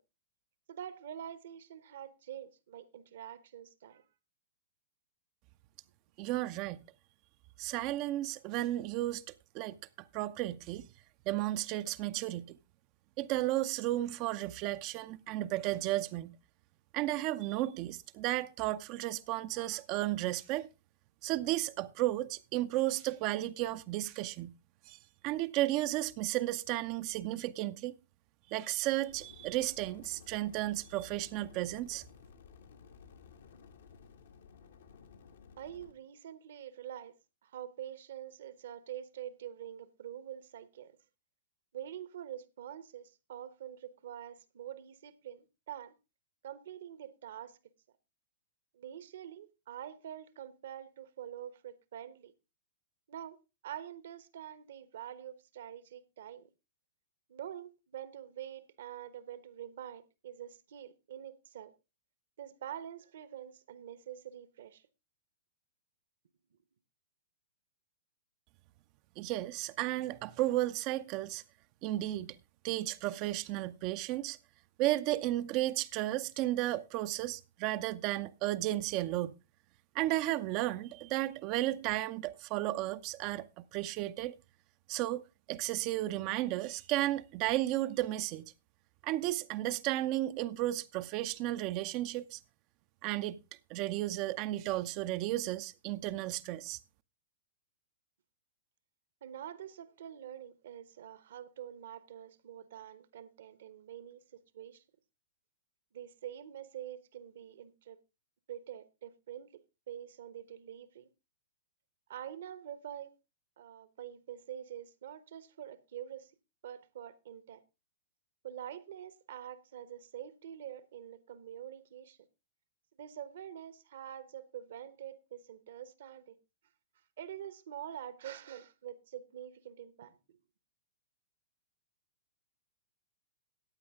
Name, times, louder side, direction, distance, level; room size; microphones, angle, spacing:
voice 1, 0.7-4.0 35.6-37.2 37.4-41.0 41.7-46.0 46.4-47.6 48.7-52.3 53.1-53.4 53.6-56.5 57.3-61.7 62.4-64.9 99.2-104.8 105.9-108.0 108.5-111.1 112.1-113.2 113.6-116.3 116.6-117.6 118.4-122.2 123.0-126.4 127.2-130.4, right 10 dB, 60° right, 1.1 m, -46 dB
voice 2, 6.2-6.8 7.6-9.2 9.5-9.8 10.1-10.9 11.3-12.6 13.2-16.4 16.9-20.7 21.2-24.5 24.9-25.0 25.2-27.9 28.5-32.0 69.2-71.4 71.8-72.4 72.6-74.4 74.8-79.3 79.9-84.4 84.9-88.5 89.0-92.4 93.0-93.4 93.7-96.8, right 16 dB, 40° right, 0.6 m, -33 dB
sound 1, 29.1-35.9, left 6 dB, 65° left, 1.5 m, -56 dB
15.0 x 9.3 x 3.6 m
figure-of-eight pair, 110°, 0 cm